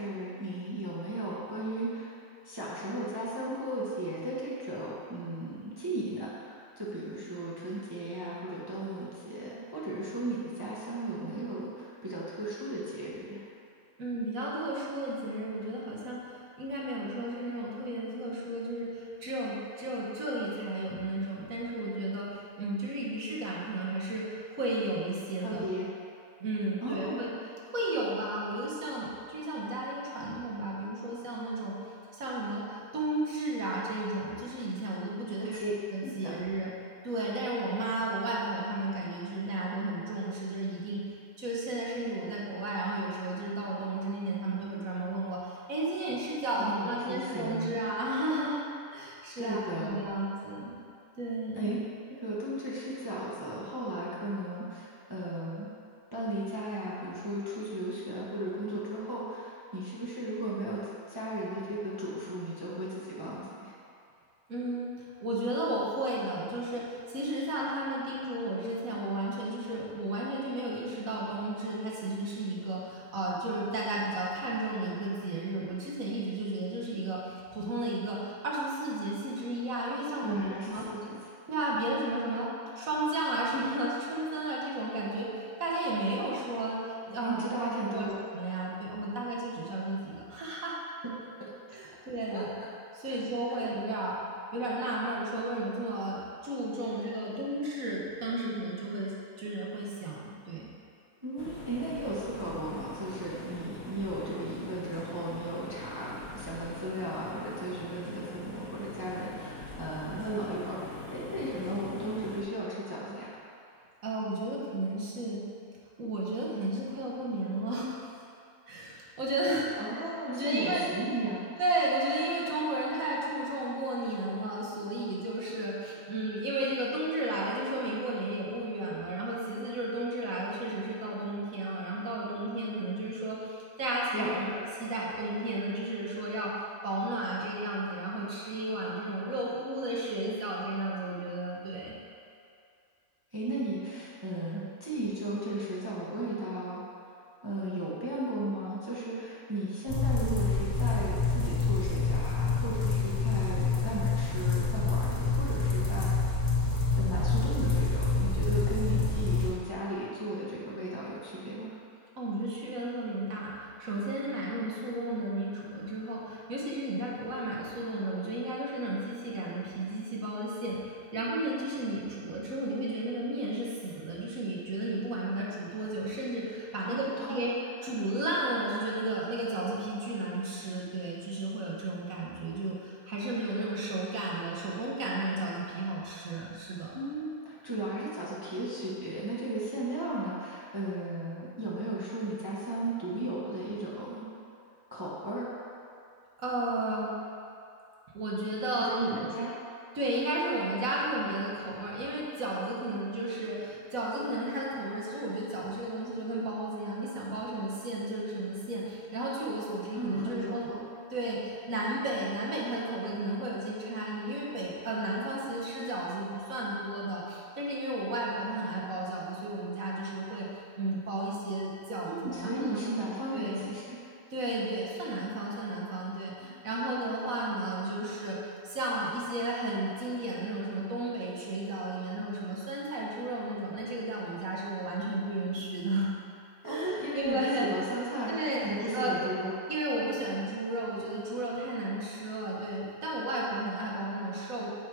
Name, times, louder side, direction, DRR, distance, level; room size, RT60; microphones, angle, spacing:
voice 1, 0.0-2.1 2.4-13.4 25.4-25.9 26.8-27.3 35.5-35.7 36.0-36.4 46.6-47.8 49.4-50.0 51.5-51.8 52.1-55.7 56.1-63.7 80.2-81.1 87.2-88.2 91.2-91.3 92.3-92.7 93.1-93.2 93.5-93.6 101.2-113.4 119.8-121.4 134.1-134.4 143.3-146.8 147.4-156.1 157.0-161.7 176.8-177.5 186.9-194.3 194.9-195.5 198.8-199.8 209.9-210.8 222.1-224.0 236.6-239.5, right 1 dB, 20° right, -7 dB, 0.9 m, -35 dB
voice 2, 14.0-25.6 26.4-27.3 27.7-31.7 32.1-35.6 35.9-36.7 37.0-41.0 41.4-48.6 48.9-50.7 51.2-51.7 64.5-80.8 81.5-82.5 82.7-90.8 91.7-92.5 92.9-94.1 94.5-100.7 114.0-115.4 116.0-118.0 118.7-120.1 120.3-120.8 121.6-136.5 136.8-141.9 162.2-177.5 177.8-187.0 196.4-197.1 198.1-198.9 199.9-210.7 211.1-220.5 220.8-222.9 223.3-223.6 224.3-228.4 228.6-236.1 236.6-237.7 238.3-238.7 238.9-239.2 239.7-244.7, right 1 dB, 75° right, -4 dB, 1.7 m, -33 dB
sound 1, 101.4-112.4, left 2 dB, 40° left, 1.1 m, -43 dB
sound 2, 149.9-159.5, left 3 dB, 85° left, 1.9 m, -27 dB
7.2 x 5.1 x 4.6 m, 2.5 s
omnidirectional pair, 1.5 m